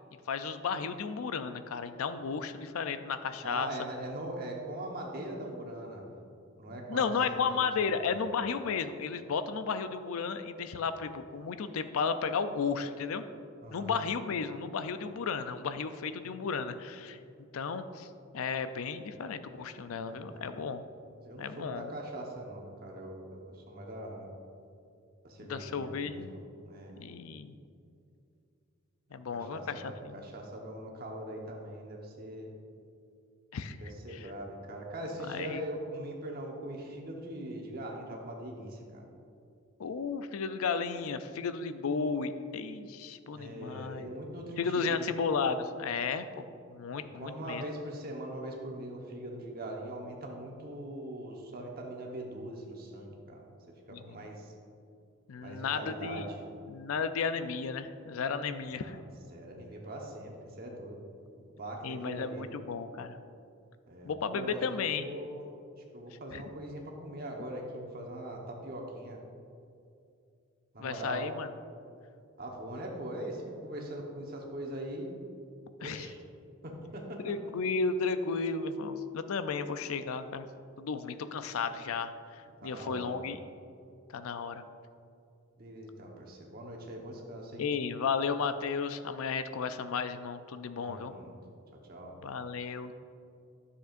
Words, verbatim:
E faz os barril de umburana, cara. E dá um gosto diferente na Ah, cachaça. é, é, no- é com a madeira da umburana, não é com a Não, não é com a semente. madeira, é no barril mesmo. Eles botam no barril de umburana e deixam lá tipo, por muito tempo para pegar o gosto, entendeu? No Aham. barril mesmo, no barril de umburana, um barril feito de umburana. Então, é bem diferente o gostinho dela, viu? É bom, Eu não é sou da bom. cachaça, não, viu, cara? Eu, eu sou mais da, da Da cervejinha cerveja mesmo, né? e é bom, agora Cachaça, cachaça. cachaça no, no calor aí também deve ser, deve ser brabo, hein, cara. Cara, esses dias Aí, eu comi em Pernambuco, comi fígado de, de galinha, tava uma delícia, cara. uh, fígado de galinha, fígado de boi. Ixi, bom É, e demais. muito Fígadozinho nutritivo, né? acebolado. É, pô, muito, Uma, muito uma mesmo. vez por semana, uma vez por mês, um fígado de galinha aumenta muito sua vitamina B doze no sangue, cara. Você fica com mais, mais Nada de, vitalidade. nada de anemia, né? Zero anemia. Ah, zero anemia pra sempre, cara. Você é doido. Ih, Máquina de mas é anemia. muito bom, cara. É, Bom pra beber agora acho que eu também. vou. Acho que eu vou fazer uma coisinha pra comer agora aqui. Vou fazer uma tapioquinha. Na Vai sair, moral. mano. Ah, vou, né, pô? É isso. Fica conversando comigo essas coisas aí. Tranquilo, tranquilo, meu irmão. Eu também vou chegar, cara. Tô dormindo, tô cansado já. O Tá dia foi bom. longo e tá na hora. Beleza, então, parceiro. Boa noite aí. Bom descanso aí. Ei, valeu, Matheus. Amanhã a gente conversa mais, irmão. Tudo de bom, Tamo viu? junto. Tchau, tchau. Valeu.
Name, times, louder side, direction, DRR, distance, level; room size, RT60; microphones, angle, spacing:
voice 1, 0.3-3.8 6.9-13.2 13.7-17.2 17.5-18.1 18.3-20.8 21.4-21.9 25.4-26.3 27.0-27.5 29.1-30.3 33.5-33.8 34.1-34.3 35.3-35.6 39.8-44.1 44.6-47.6 53.9-54.2 55.3-56.3 56.7-59.0 61.8-63.2 64.0-65.1 66.1-66.4 70.8-71.5 75.8-76.1 77.2-80.5 80.8-83.4 84.1-84.6 87.6-91.1 92.2-92.9, left 5 dB, 80° left, 11 dB, 0.4 m, -34 dB
voice 2, 3.4-6.1 6.6-7.7 8.0-8.4 13.6-14.0 20.1-20.4 21.2-24.3 25.2-27.1 29.4-32.5 33.8-39.1 43.3-45.2 47.1-53.4 53.9-54.5 55.4-56.5 58.7-59.0 59.3-60.3 60.6-61.0 61.4-62.4 63.9-65.5 65.9-69.2 70.7-71.3 72.4-75.1 75.8-76.2 76.6-77.2 82.6-83.3 85.6-87.7 90.8-91.3 91.9-92.1, right 1 dB, 45° right, 0 dB, 1.1 m, -41 dB
10.5 x 7.0 x 2.5 m, 2.5 s
head